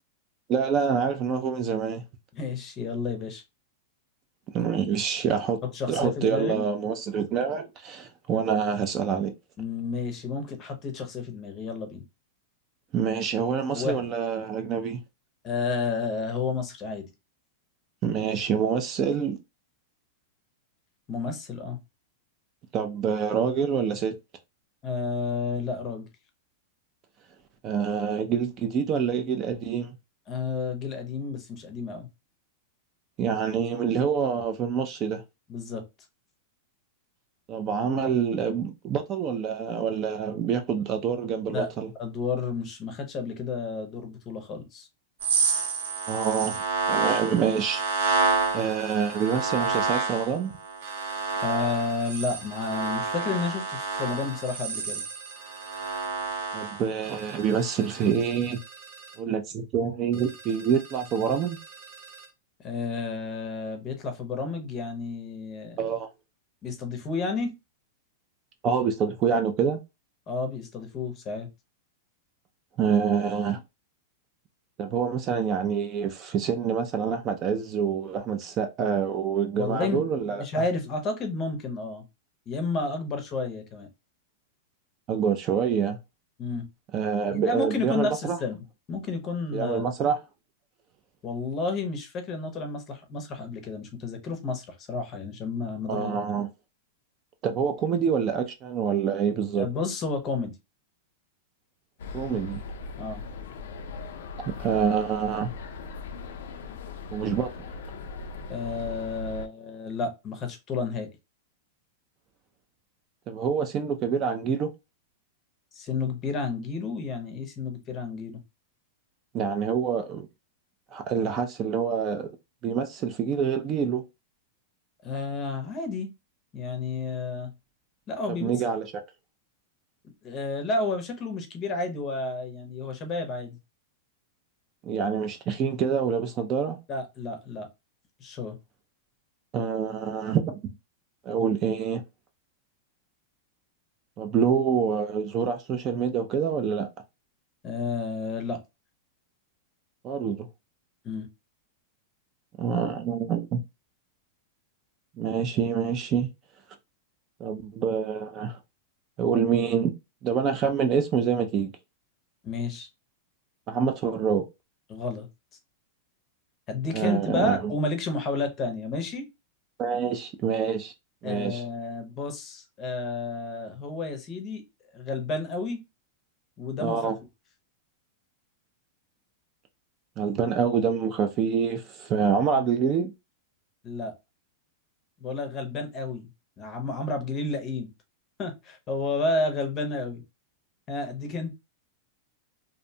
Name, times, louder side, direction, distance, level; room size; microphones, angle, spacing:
voice 1, 0.5-2.0 4.5-5.6 5.9-9.3 12.9-15.0 18.0-19.4 22.7-24.2 27.6-30.0 33.2-35.2 37.5-41.9 46.1-46.6 46.9-47.8 48.5-50.5 56.5-58.6 59.2-61.6 65.8-66.1 68.6-69.8 72.8-73.6 74.8-80.6 85.1-86.0 86.9-88.4 89.5-90.2 95.9-96.5 97.4-99.7 102.1-102.6 104.6-105.5 107.1-107.5 113.3-114.7 119.3-120.3 120.9-122.3 122.6-124.0 128.3-129.0 134.8-136.8 139.5-140.6 141.3-142.0 144.2-146.9 150.0-150.5 152.6-153.6 155.2-156.3 157.4-158.6 159.2-159.9 160.2-161.7 163.7-164.5 166.9-167.7 169.8-170.9 171.2-171.6 176.8-177.2 180.2-183.1, right 7 dB, 30° right, 0.3 m, -26 dB
voice 2, 2.3-3.4 5.7-6.6 9.6-12.0 13.7-14.0 15.4-17.0 21.1-21.8 24.8-26.1 30.3-32.1 35.5-35.8 41.5-41.7 42.0-44.9 51.4-55.0 62.6-65.8 66.6-67.5 70.3-71.5 79.5-80.1 80.4-82.1 82.5-83.9 86.4-86.7 87.3-88.6 88.9-89.9 91.2-96.2 99.6-100.5 103.0-103.2 108.5-111.1 115.7-118.4 125.0-126.1 126.5-127.5 128.1-128.5 130.2-133.6 136.9-137.7 138.2-138.6 147.6-148.6 151.0-151.3 162.4-162.9 164.9-165.3 166.7-169.3 171.2-174.6 174.9-175.8 176.6-177.1 182.5-182.6 183.8-184.1 185.2-186.3 186.6-187.9 188.4-190.2 190.9-191.5, left 3 dB, 25° left, 0.6 m, -31 dB
sound 1, 45.2-50.3 50.6-57.8 58.0-58.1, right 5 dB, 85° right, 0.8 m, -29 dB
sound 2, 47.7-49.9 50.8-53.0 53.9-56.1 57.0-59.2 60.1-62.3, right 4 dB, 55° right, 0.7 m, -47 dB
sound 3, 102.0-109.5, left 4 dB, 75° left, 0.4 m, -39 dB
2.5 x 2.1 x 2.7 m
supercardioid pair, 155°, 0 cm